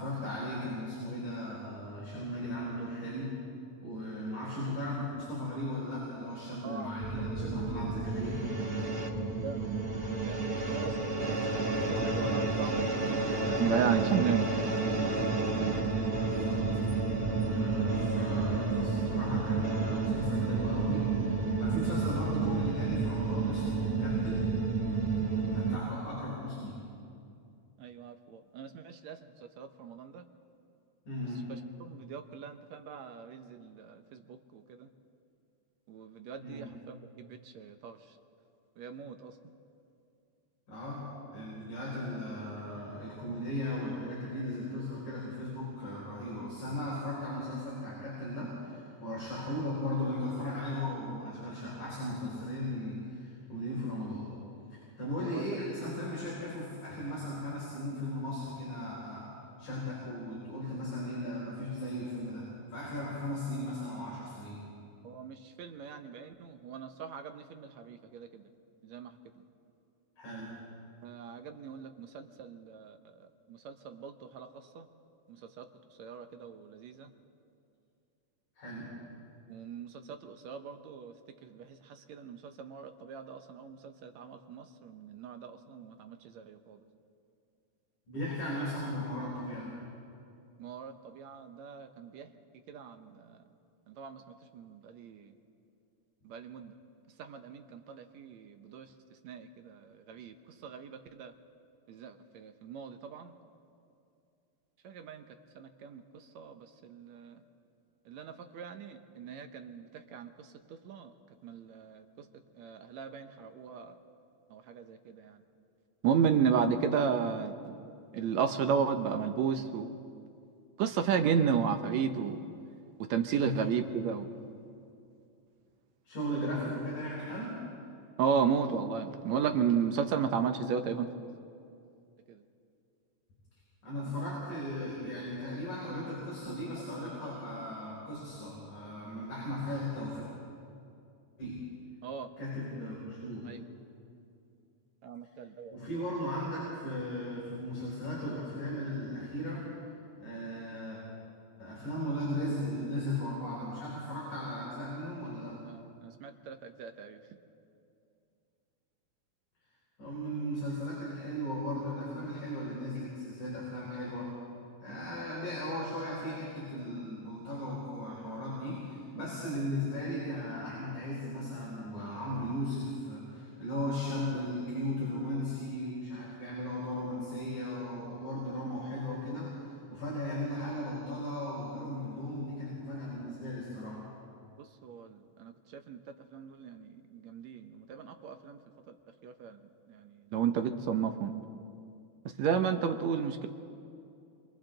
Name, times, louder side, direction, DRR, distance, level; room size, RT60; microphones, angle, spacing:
voice 1, 0.0-3.4 3.8-8.5 8.8-9.0 16.0-16.8 17.2-24.6 25.5-26.8 31.1-31.5 36.4-36.7 40.7-54.3 54.7-59.3 59.6-64.6 70.2-70.5 78.6-78.9 88.1-89.8 123.4-123.6 126.1-127.6 133.8-140.2 141.4-141.7 142.4-143.5 145.7-149.7 150.2-151.0 151.6-155.6 160.0-164.3 164.8-184.0, left 1 dB, 70° left, -6 dB, 5.9 m, -37 dB
ps Glitched sitar lounge, 7.0-25.8, right 3 dB, 30° right, 1.1 m, -30 dB
voice 2, 9.4-9.7 10.2-14.5 27.8-29.2 29.6-30.2 31.8-34.0 34.5-34.6 35.9-36.7 37.2-37.3 37.6-38.0 38.8-39.3 65.1-68.4 68.8-69.1 71.0-73.0 73.7-74.5 74.8-74.9 75.6-75.7 76.0-77.1 79.5-81.1 81.5-81.6 82.1-86.8 90.6-92.3 92.7-93.1 94.0-94.2 94.5-95.2 96.3-96.7 97.2-98.9 99.2-99.8 100.1-100.3 100.6-101.3 101.9-103.3 104.9-105.2 105.6-106.0 106.4-107.3 108.1-110.3 110.9-111.1 111.4-112.0 112.6-113.9 114.5-115.3 116.0-117.5 118.1-120.0 120.8-122.5 123.1-124.3 128.2-131.3 142.0-142.3 143.4-143.6 145.0-145.8 155.6-157.2 184.8-185.5 185.9-186.0 186.3-188.6 189.2-189.6 190.3-191.3 192.4-193.5, right 7 dB, 70° right, 7 dB, 1.9 m, -34 dB
28.0 x 24.5 x 3.9 m, 2.5 s
omnidirectional pair, 3.6 m